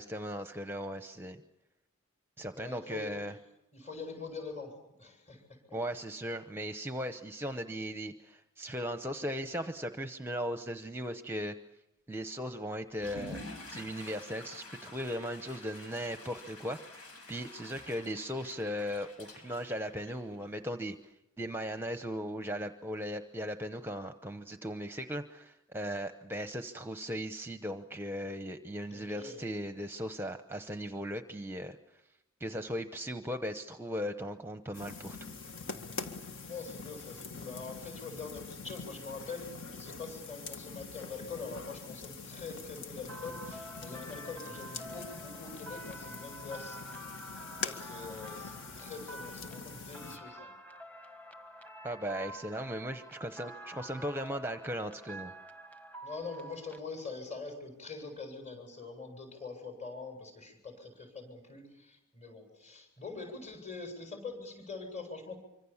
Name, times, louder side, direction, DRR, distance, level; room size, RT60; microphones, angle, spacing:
voice 1, 0.0-1.4 2.4-3.3 5.7-11.5 12.1-32.0 32.4-35.3 51.8-55.3, equal, 10° right, 8 dB, 0.9 m, -38 dB
voice 2, 2.5-3.2 3.7-5.4 28.9-29.4 36.4-46.8 47.6-50.5 56.0-65.4, left 4 dB, 30° left, 4 dB, 7.4 m, -44 dB
Water / Toilet flush, 12.9-20.7, left 2 dB, 85° left, 6.1 m, -49 dB
sound 1, 34.7-50.2, left 4 dB, 60° left, 2.0 m, -44 dB
sound 2, 43.1-56.8, equal, 5° left, 1.5 m, -48 dB
26.0 x 25.0 x 7.3 m, 0.87 s
head